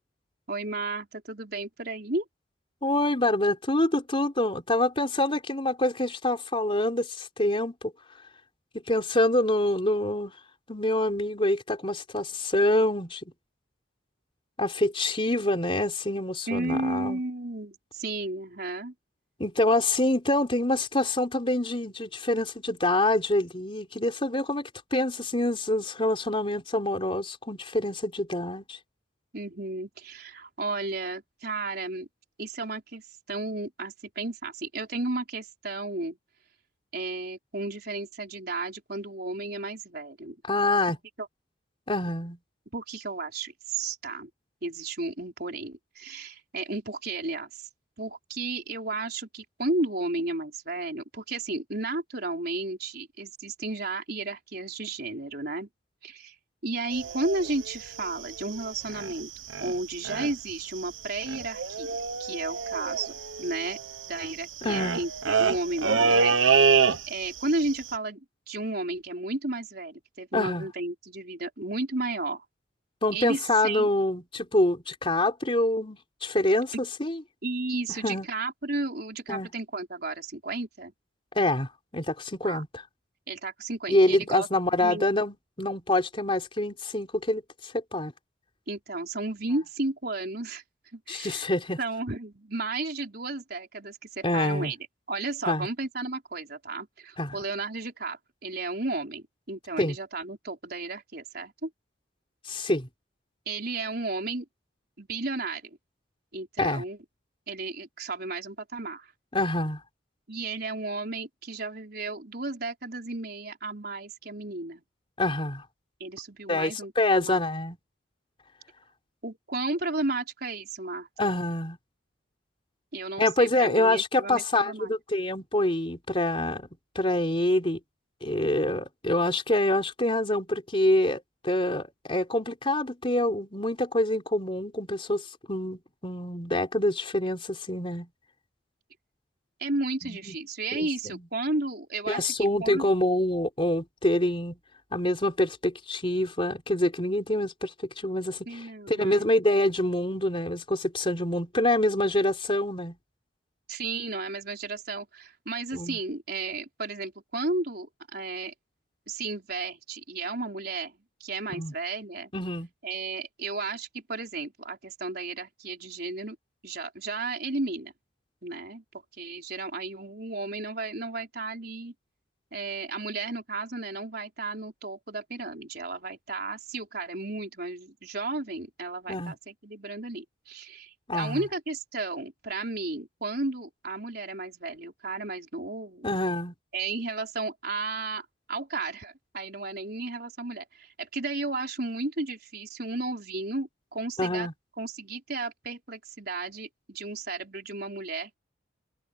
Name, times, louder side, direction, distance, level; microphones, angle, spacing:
voice 1, 0.5-2.2 16.5-18.9 29.3-32.1 32.4-33.0 33.3-36.2 36.9-40.4 41.2-41.3 42.7-44.3 44.6-47.7 48.0-55.7 56.0-56.3 56.6-59.3 59.6-63.1 63.4-63.8 64.1-66.4 67.1-72.4 73.1-73.9 76.7-76.8 77.4-80.9 82.4-82.6 83.3-85.0 88.7-90.6 90.9-91.4 91.8-94.8 95.1-101.7 103.5-104.5 105.0-105.6 106.3-107.0 107.5-109.1 110.3-114.8 116.0-117.4 119.2-121.3 122.9-124.9 139.6-142.9 148.5-149.3 153.7-158.5 159.1-162.3 162.8-166.4 166.6-167.9 168.4-168.8 169.2-171.9 172.5-186.1 186.7-194.5 194.8-198.3, right 3 dB, 50° right, 4.5 m, -33 dB
voice 2, 2.8-7.9 8.7-10.4 10.7-13.2 14.6-17.2 19.4-28.8 40.5-41.0 41.9-42.4 64.6-65.0 70.3-70.7 73.0-77.2 78.0-78.3 79.3-79.5 81.3-82.7 83.9-88.1 91.1-91.8 94.2-94.7 95.5-95.7 97.2-97.4 99.8-100.0 102.5-102.9 106.6-106.8 109.3-109.8 115.2-115.6 116.5-117.8 121.2-121.8 123.2-126.7 127.0-127.8 128.2-138.1 140.0-140.3 140.7-141.2 142.1-144.6 144.9-153.0 155.7-156.0 161.6-161.7 162.3-162.7 179.1-179.3 181.1-181.4 186.0-186.5 194.2-194.5, left 1 dB, 25° left, 4.0 m, -26 dB
sound 1, 56.9-59.2 59.5-59.8 60.0-60.5 60.8-60.9 61.0-67.4 67.7-67.9, right 5 dB, 80° right, 1.1 m, -26 dB
head